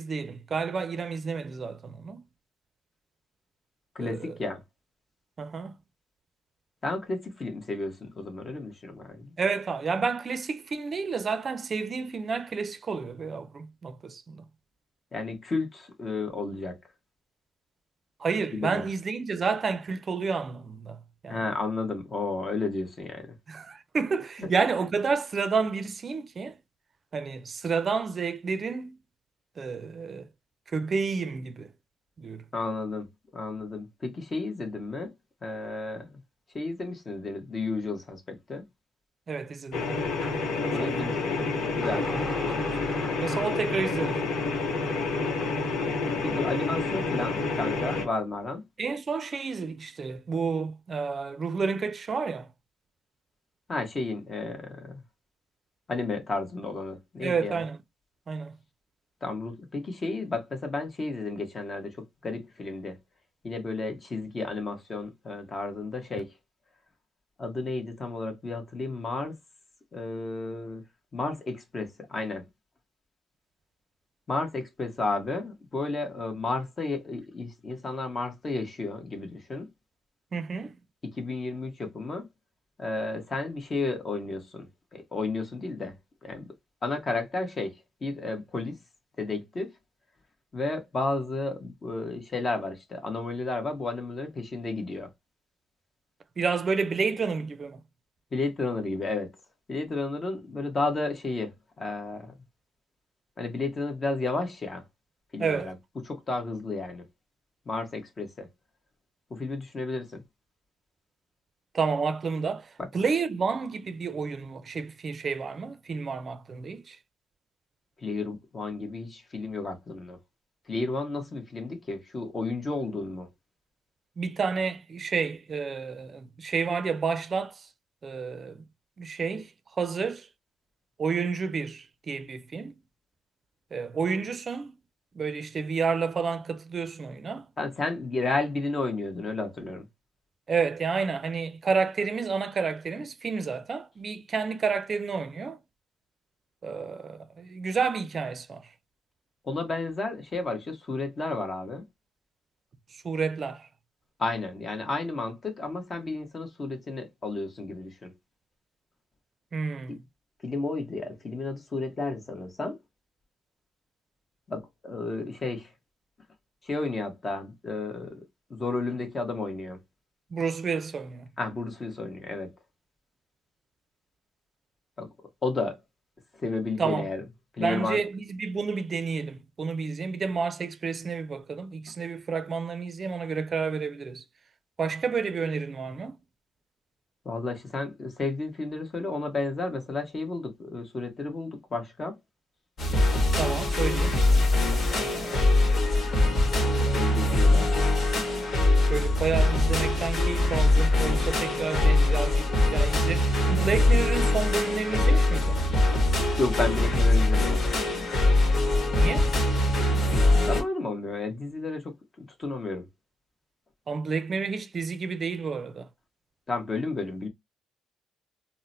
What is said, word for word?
İzleyelim. Galiba İrem izlemedi zaten onu. Klasik Ee, ya. aha. Sen klasik film seviyorsun o zaman öyle mi düşünüyorum yani? Evet abi. Ya ben klasik film değil de zaten sevdiğim filmler klasik oluyor be yavrum noktasında. Yani kült e, olacak Hayır, gibi ben mi? izleyince zaten kült oluyor anlamında. Ha, Yani anladım. Oo, öyle diyorsun yani. yani o kadar sıradan birisiyim ki hani sıradan zevklerin e, köpeğiyim gibi diyorum. Anladım, anladım. Peki şeyi izledin mi? Ee, şeyi izlemişsinizdir, The Usual Suspect'ı. Evet izledim. Şey gü- güzel. Mesela o tekrar izledim. Peki animasyon falan kanka var mı aran? En son şeyi izledik işte. Bu e, Ruhların Kaçışı var ya. Ha şeyin ee, anime tarzında olanı. Neydi Evet ya? aynen. Aynen. Tamam. Ruh- Peki şeyi bak mesela ben şey izledim geçenlerde çok garip bir filmdi. Yine böyle çizgi animasyon e, tarzında şey. Adı neydi tam olarak bir hatırlayayım. Mars e, Mars Express'i aynen. Mars Express abi böyle e, Mars'ta ya- e, insanlar Mars'ta yaşıyor gibi düşün. Hı hı. iki bin yirmi üç yapımı. E, sen bir şeyi oynuyorsun. E, oynuyorsun değil de yani ana karakter şey bir e, polis dedektif ve bazı e, şeyler var işte anomaliler var. Bu anomalilerin peşinde gidiyor. Biraz böyle Blade Runner gibi mi? Blade Runner gibi evet. Blade Runner'ın böyle daha da şeyi e, hani Blade Runner biraz yavaş ya film Evet. olarak. Bu çok daha hızlı yani. Mars Express'i. Bu filmi düşünebilirsin. Tamam aklımda. Bak Player One gibi bir oyun mu? Şey, bir şey var mı? Film var mı aklında hiç? Player One gibi hiç film yok aklımda. Player One nasıl bir filmdi ki? Şu oyuncu olduğun mu? Bir tane şey e, şey var ya başlat e, şey hazır oyuncu bir diye bir film. E, oyuncusun. Böyle işte V R'la falan katılıyorsun oyuna. Ha, sen real birini oynuyordun öyle hatırlıyorum. Evet ya aynen. Hani karakterimiz ana karakterimiz film zaten. Bir kendi karakterini oynuyor. E, güzel bir hikayesi var. Ona benzer şey var işte suretler var abi. Suretler. Aynen yani aynı mantık ama sen bir insanın suretini alıyorsun gibi düşün. Fi- Hmm. Film oydu yani. Filmin adı Suretlerdi sanırsam. Bak e, şey şey oynuyor hatta e, Zor Ölüm'deki adam oynuyor. Bruce Willis oynuyor. Ah Bruce Willis oynuyor evet. Bak, o da sevebileceğin Tamam. eğer Player One. Bence biz bir bunu bir deneyelim. Bunu bir izleyelim. Bir de Mars Express'ine bir bakalım. İkisine bir fragmanlarını izleyelim. Ona göre karar verebiliriz. Başka böyle bir önerin var mı? Vallahi işte sen sevdiğin filmleri söyle ona benzer mesela şeyi bulduk. e, Suretleri bulduk başka. Tamam, söyleyeyim. Böyle bayağı izlemekten keyif aldım. Olursa tekrar deneyeceğiz. Yani izle. Black Mirror'ın son bölümlerini izlemiş miydin? Yok ben Black Mirror izlemedim. Niye? Zamanım olmuyor yani dizilere çok tutunamıyorum. Ama Black Mirror hiç dizi gibi değil bu arada. Tam bölüm bölüm.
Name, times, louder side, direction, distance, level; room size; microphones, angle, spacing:
voice 1, 0.0-2.2 4.0-4.3 5.4-5.8 9.4-14.5 18.2-21.4 23.5-26.6 27.1-28.9 29.6-30.3 30.7-31.7 32.2-32.4 39.3-40.0 40.6-41.0 41.9-42.7 43.1-44.2 48.8-52.5 57.2-57.8 58.3-58.6 80.3-80.7 96.4-97.8 105.4-105.7 111.7-117.0 124.2-127.7 128.0-128.6 129.0-130.3 131.0-132.7 133.7-134.7 135.1-137.5 140.5-145.6 146.6-148.7 152.9-153.7 159.5-160.0 170.3-171.3 176.8-177.1 177.6-184.2 184.8-186.2 193.3-194.2 194.9-195.5 198.9-205.6 209.0-209.3 213.9-215.9, right 5 dB, 45° right, 0.5 m, -30 dB
voice 2, 3.9-4.6 6.8-9.3 15.1-16.8 18.5-18.9 21.3-23.3 24.4-24.5 32.5-33.1 33.3-35.1 35.4-36.2 36.5-38.6 40.7-42.3 46.1-48.6 53.7-55.0 55.9-57.6 59.2-63.0 63.4-66.3 67.4-69.4 69.9-70.8 71.1-72.4 74.3-79.7 81.0-82.3 82.8-86.0 86.2-86.5 86.8-87.7 88.0-88.8 89.2-89.7 90.5-95.1 98.3-99.3 99.7-102.3 103.4-104.8 105.3-105.7 106.0-107.1 107.7-108.5 109.3-110.2 112.8-112.9 118.0-120.2 120.7-123.3 137.6-139.8 149.4-151.8 154.2-158.1 159.9-160.0 160.4-162.8 164.5-165.7 166.6-168.2 168.5-169.8 171.4-172.5 175.0-175.1 175.4-175.8 176.3-177.2 177.5-178.0 187.2-192.1 196.6-197.7 206.4-208.0 210.5-212.9 216.5-217.3, left 3 dB, 35° left, 1.2 m, -32 dB
sound 1, 39.7-48.1, left 3 dB, 75° left, 0.8 m, -29 dB
sound 2, 40.2-40.4 41.8-45.6, equal, 5° left, 0.8 m, -40 dB
sound 3, 192.8-210.6, left 2 dB, 55° left, 1.3 m, -22 dB
3.8 x 2.1 x 2.6 m
cardioid pair, 90°, 0 cm